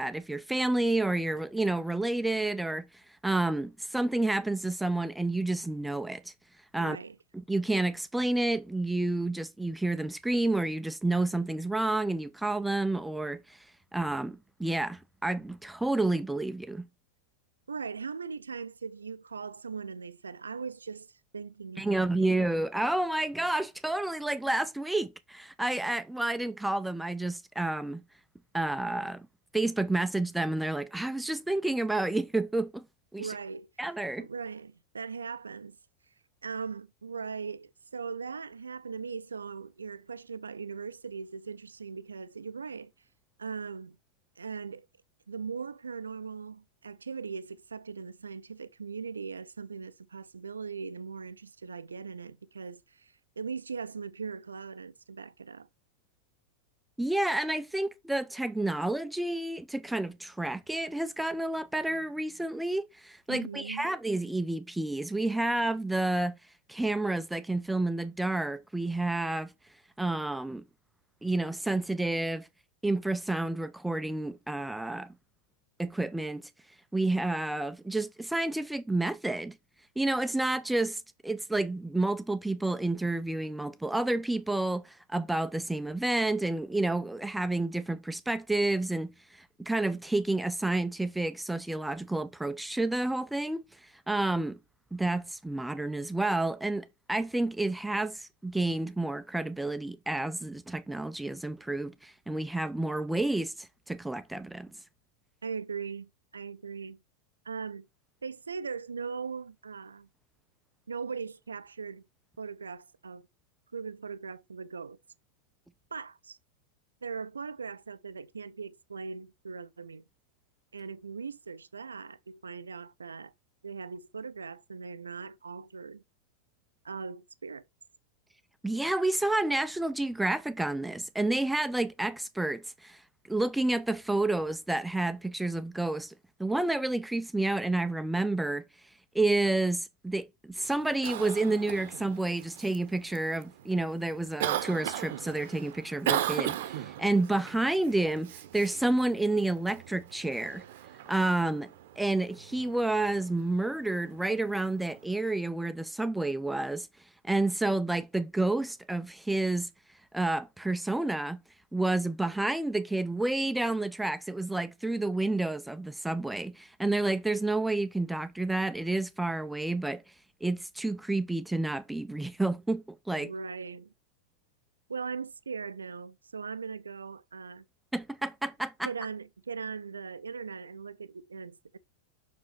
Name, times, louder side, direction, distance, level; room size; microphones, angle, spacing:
voice 1, 0.0-2.9 3.2-6.3 6.7-7.0 7.3-13.6 13.9-16.9 21.8-28.0 28.5-29.3 29.5-32.8 33.1-33.3 33.8-34.3 57.0-66.4 66.7-69.5 70.0-70.6 71.2-72.5 72.8-75.1 75.8-76.5 76.9-79.6 80.0-93.6 94.1-94.6 94.9-104.7 128.6-133.0 133.3-136.1 136.4-138.7 139.1-150.6 151.1-156.9 157.2-159.7 160.1-161.4 161.7-170.0 170.4-173.3 177.9-178.9, right 2 dB, 5° right, 0.6 m, -30 dB
voice 2, 6.8-7.2 17.7-22.3 33.2-33.7 34.2-35.8 36.4-42.9 43.4-44.0 44.4-44.9 45.3-55.7 63.3-64.0 105.4-107.0 107.4-107.9 108.2-110.1 110.9-112.0 112.4-113.3 113.7-115.0 115.9-116.4 117.0-120.0 120.7-123.3 123.6-126.0 126.8-127.6 173.2-173.9 174.9-177.6 178.8-181.8, right 5 dB, 75° right, 0.6 m, -39 dB
Cough, 140.6-155.0, right 12 dB, 55° right, 0.9 m, -38 dB
7.2 x 6.2 x 5.7 m
figure-of-eight pair, 90°, 0 cm